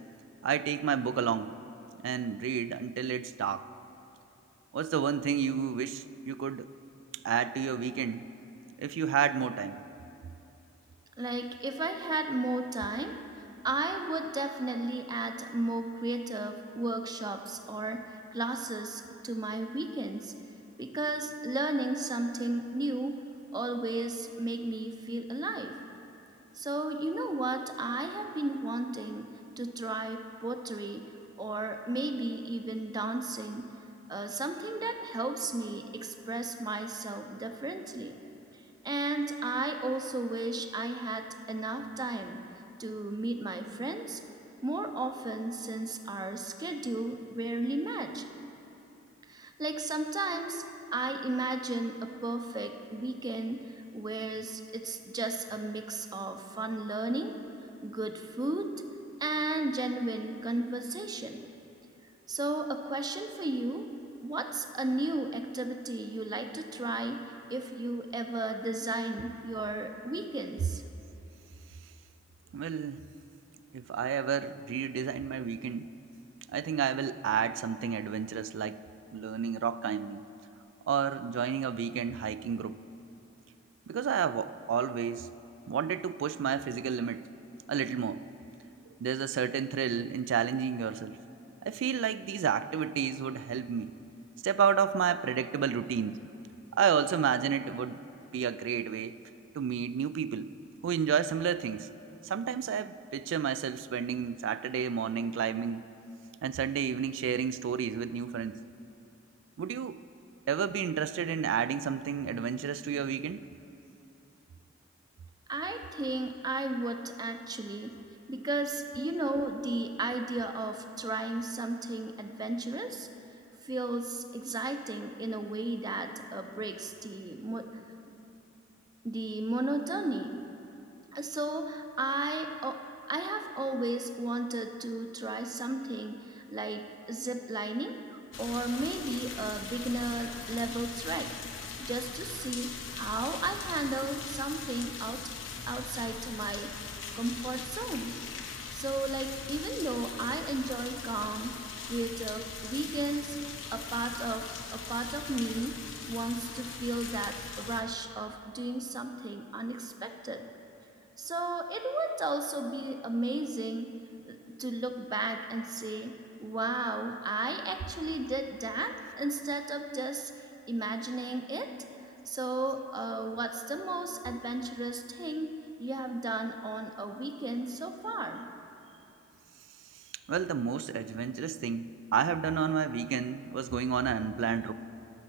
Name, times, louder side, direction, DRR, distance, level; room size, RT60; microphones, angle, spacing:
voice 1, 0.4-1.6 2.0-3.6 4.7-6.7 7.2-8.3 8.8-9.8 72.5-73.0 73.7-75.9 76.5-78.8 79.1-80.2 80.9-82.8 83.9-85.3 85.7-87.3 87.7-88.2 89.0-91.2 91.6-93.9 94.4-96.2 96.7-98.0 98.3-99.2 99.5-100.5 100.8-101.9 102.2-105.8 106.4-108.6 109.6-110.0 110.5-113.5 180.3-181.8 182.1-184.7, right 7 dB, 70° right, 16 dB, 0.3 m, -30 dB
voice 2, 11.2-18.0 18.3-20.3 20.8-23.2 23.5-25.8 26.5-29.3 29.6-31.1 31.4-33.7 34.1-38.2 38.8-42.4 42.8-44.2 44.6-48.2 49.3-50.6 50.9-57.4 57.8-58.7 59.2-61.5 62.3-63.9 64.2-67.2 67.5-70.8 115.5-118.0 118.3-123.1 123.6-127.7 129.0-130.4 131.1-132.8 133.1-141.3 141.6-145.2 145.7-148.2 148.7-151.6 151.9-153.4 153.7-155.8 156.1-160.4 161.2-163.9 164.3-170.3 170.7-171.7 172.0-175.5 175.8-178.5, right 2 dB, 20° right, 7 dB, 0.5 m, -34 dB
sound 1, 138.3-157.8, left 5 dB, 75° left, 0.8 m, -41 dB
12.5 x 6.4 x 6.1 m, 2.9 s
head